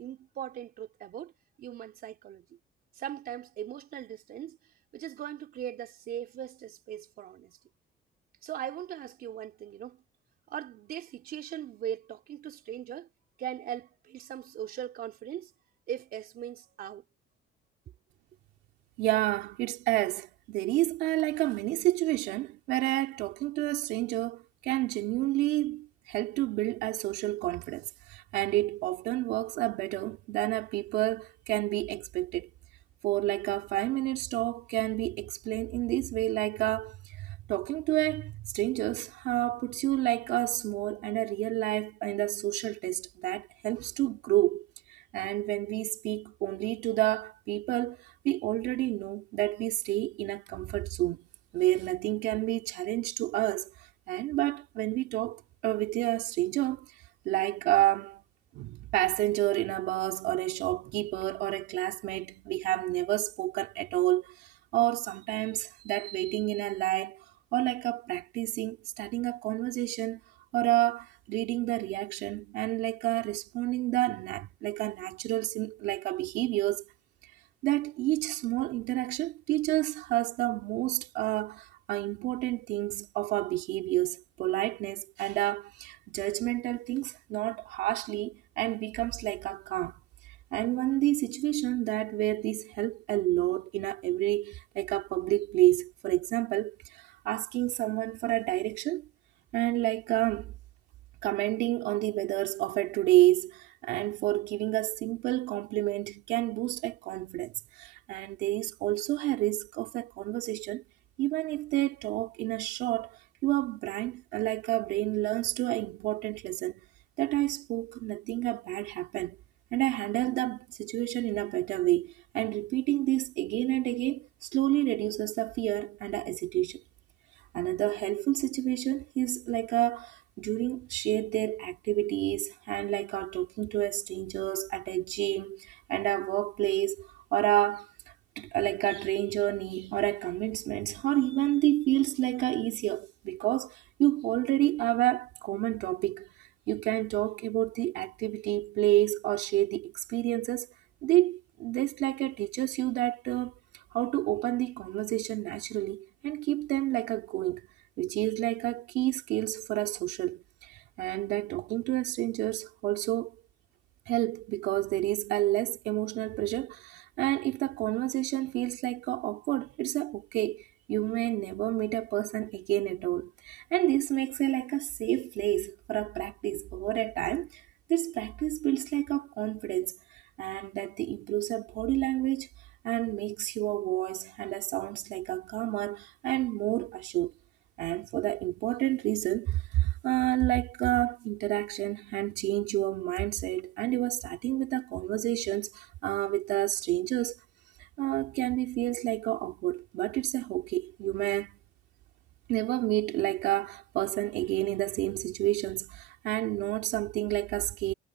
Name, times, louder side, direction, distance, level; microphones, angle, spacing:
voice 1, 0.0-1.3 1.6-2.6 3.0-4.6 4.9-7.6 8.4-10.0 10.5-13.1 13.4-15.5 15.9-17.0, right 11 dB, 60° right, 3.8 m, -39 dB
voice 2, 19.0-32.5 33.0-51.3 51.5-58.2 58.5-67.2 67.5-70.2 70.5-76.8 77.2-77.3 77.6-99.1 99.5-100.5 101.2-110.8 111.2-116.8 117.2-119.4 119.7-126.8 127.5-137.9 138.4-150.7 151.0-157.6 158.0-163.4 164.1-182.5 182.8-187.3 187.8-197.4 197.8-201.6 202.5-207.9, right 16 dB, 85° right, 2.9 m, -29 dB
cardioid pair, 110°, 17 cm